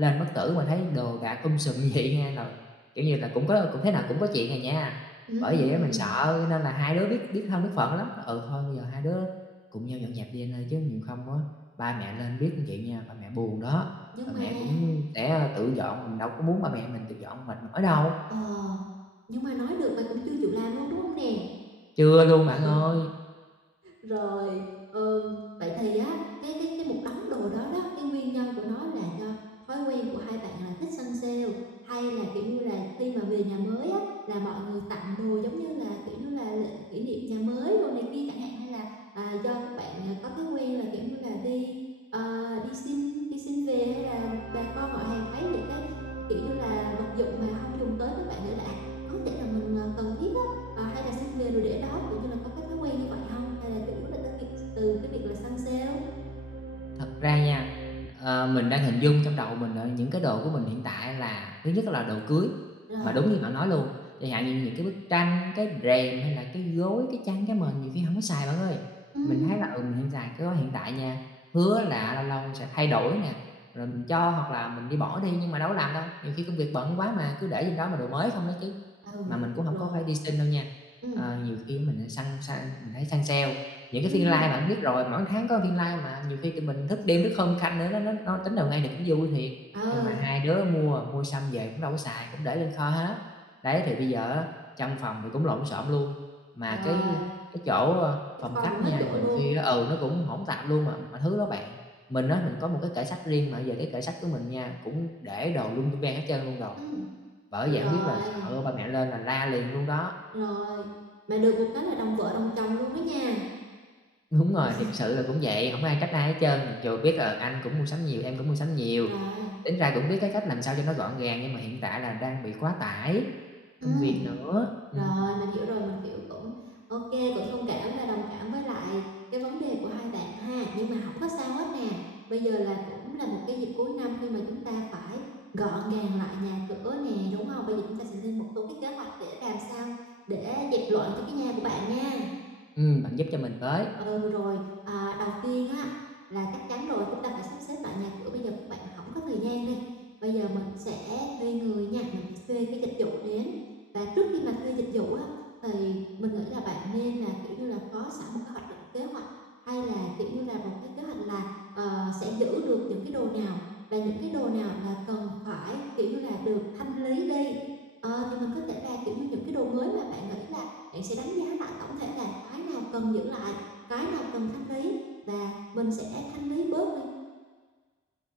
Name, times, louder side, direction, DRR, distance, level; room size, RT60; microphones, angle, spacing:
voice 1, 0.0-2.6 3.0-4.9 5.4-9.3 9.7-11.4 11.8-13.9 14.3-18.1 22.0-23.1 57.0-57.7 58.1-62.5 63.0-63.9 64.2-68.8 69.2-71.2 71.5-73.4 73.7-78.7 79.3-80.7 81.2-83.6 83.9-89.5 89.9-93.2 93.6-94.5 94.8-96.2 96.6-97.2 97.7-101.8 102.1-106.8 107.5-110.1 114.3-119.1 119.6-123.3 123.8-125.3 142.8-143.9, left 1 dB, 20° left, 4 dB, 0.7 m, -27 dB
voice 2, 5.3-6.1 14.1-14.8 18.3-18.8 19.3-21.4 22.6-22.7 24.0-24.6 24.9-26.2 26.4-29.3 29.7-31.5 31.8-38.8 39.1-41.7 42.1-45.8 46.3-48.7 49.1-50.5 50.8-52.4 52.7-54.4 54.7-56.0 62.9-63.1 69.1-69.6 79.0-79.4 79.7-80.0 81.0-81.2 84.0-84.5 89.7-90.2 96.7-97.3 98.5-99.4 106.8-107.1 107.6-108.5 110.3-110.9 111.3-113.4 114.6-114.9 119.0-119.5 123.8-124.3 124.9-126.5 126.9-129.0 129.3-132.0 132.3-135.2 135.5-139.9 140.3-142.3 144.0-144.6 144.9-145.9 146.3-149.8 150.2-153.5 153.9-155.3 155.6-158.6 158.9-159.2 159.7-161.4 161.7-163.6 163.9-167.5 168.0-170.6 170.9-173.6 173.9-174.9 175.2-177.0, right 1 dB, 90° right, -1 dB, 3.4 m, -31 dB
sound 1, 43.7-58.1, right 2 dB, 65° right, 1.7 m, -39 dB
23.0 x 10.5 x 2.5 m, 1.4 s
head